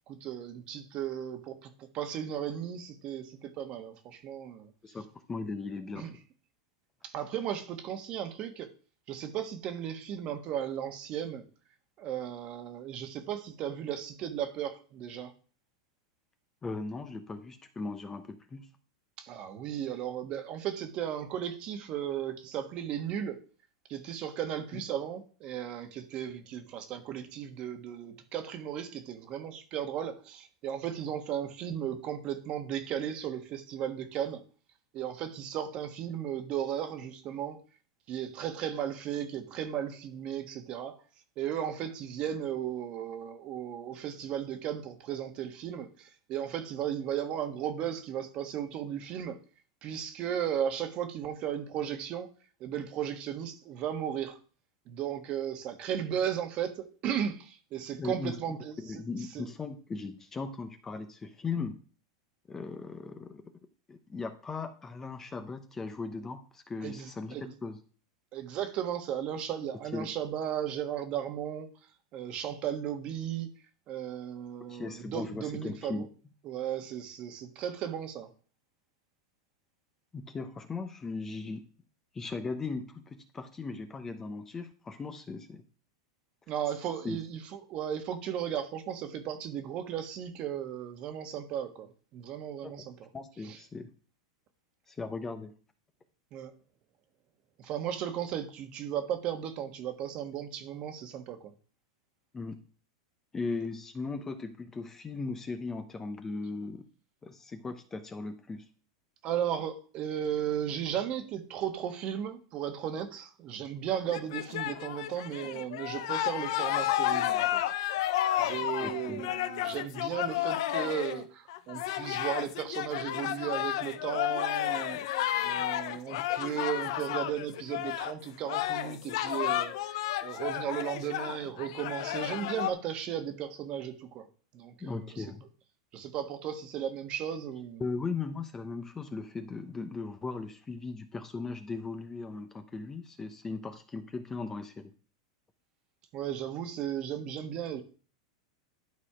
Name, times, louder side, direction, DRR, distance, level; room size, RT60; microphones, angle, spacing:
voice 1, 0.1-4.7 5.9-6.1 7.0-8.7 9.1-11.4 12.0-15.3 19.2-23.4 23.9-34.4 34.9-37.6 38.1-41.0 41.4-49.4 49.8-52.3 52.6-54.4 54.9-58.7 59.3-59.5 66.8-67.5 68.3-71.7 72.1-73.5 73.9-76.1 76.4-78.3 86.5-92.9 93.4-93.6 96.3-96.5 97.6-101.4 109.2-117.6 118.4-134.3 134.5-135.2 135.9-137.8 146.1-147.8, right 9 dB, 40° right, 6 dB, 1.4 m, -35 dB
voice 2, 4.8-6.1 16.6-18.7 24.7-24.8 58.0-61.8 62.5-63.4 63.9-67.8 69.9-70.1 74.7-76.1 80.1-81.6 82.1-85.6 87.0-87.2 92.6-92.7 93.1-93.9 94.9-95.5 102.3-102.6 103.3-106.8 107.2-108.6 118.8-119.3 134.8-135.4 137.8-144.9, left 4 dB, 15° left, 8 dB, 0.9 m, -38 dB
sound 1, 114.1-128.1 128.4-132.7, left 13 dB, 65° left, 0.7 m, -32 dB
11.5 x 4.2 x 4.9 m, 0.39 s
supercardioid pair, 130°, 3 cm